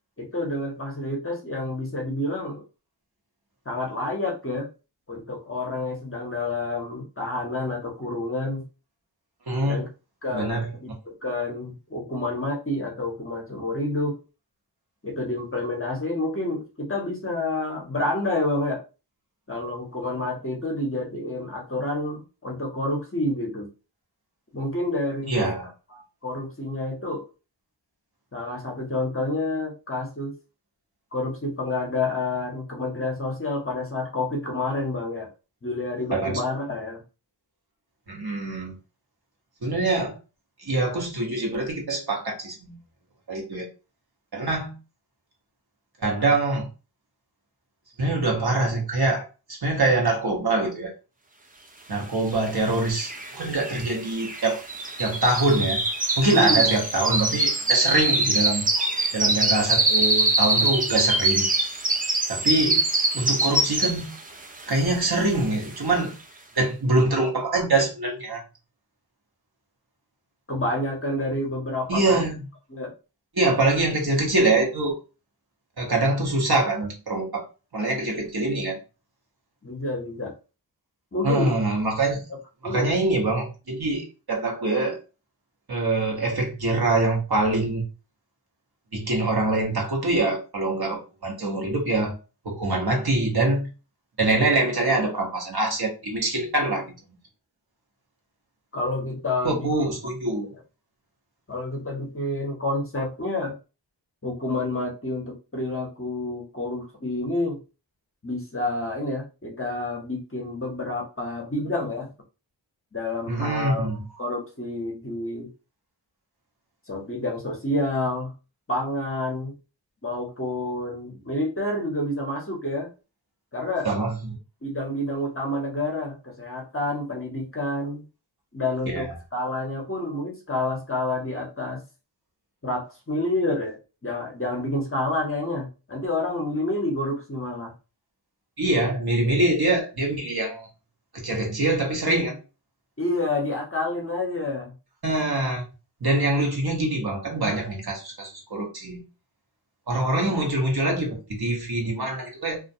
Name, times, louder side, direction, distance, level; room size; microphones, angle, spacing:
voice 1, 0.2-2.7 3.7-4.7 5.1-8.6 9.6-9.9 10.2-14.2 15.0-18.8 19.5-23.7 24.5-25.4 25.9-27.3 28.3-30.3 31.1-35.3 35.6-37.0 56.3-56.6 70.5-72.2 72.7-72.9 79.6-80.3 81.1-81.5 82.6-82.9 96.6-96.7 98.7-99.7 100.0-100.1 101.5-103.6 104.2-107.6 108.2-112.1 112.9-113.9 114.2-115.5 116.9-118.3 118.7-119.5 120.0-122.9 123.5-123.9 124.6-128.0 128.5-131.8 132.6-137.7 143.0-144.7, left 2 dB, 30° left, 0.7 m, -29 dB
voice 2, 9.5-9.8 10.3-10.7 25.3-25.7 36.1-36.4 38.1-38.7 39.6-40.2 40.6-42.8 43.3-43.7 44.3-44.8 46.0-46.7 48.0-50.9 51.9-54.6 55.0-55.8 56.2-61.5 62.3-62.8 63.1-64.1 64.7-66.1 66.5-68.4 71.9-72.4 73.3-75.0 75.8-77.4 77.7-78.8 81.2-82.3 82.6-85.0 85.7-87.8 88.9-92.2 92.4-93.7 94.2-97.0 99.4-100.5 113.3-114.1 123.8-124.4 128.9-129.2 138.6-140.7 141.1-142.4 145.0-145.6 146.0-149.0 149.9-152.6, right 2 dB, 55° right, 1.0 m, -24 dB
sound 1, 52.5-52.6 52.7-64.2 64.6-64.9 65.3-65.4, right 2 dB, 20° right, 0.4 m, -23 dB
2.4 x 2.1 x 2.6 m
wide cardioid pair, 65°, 45 cm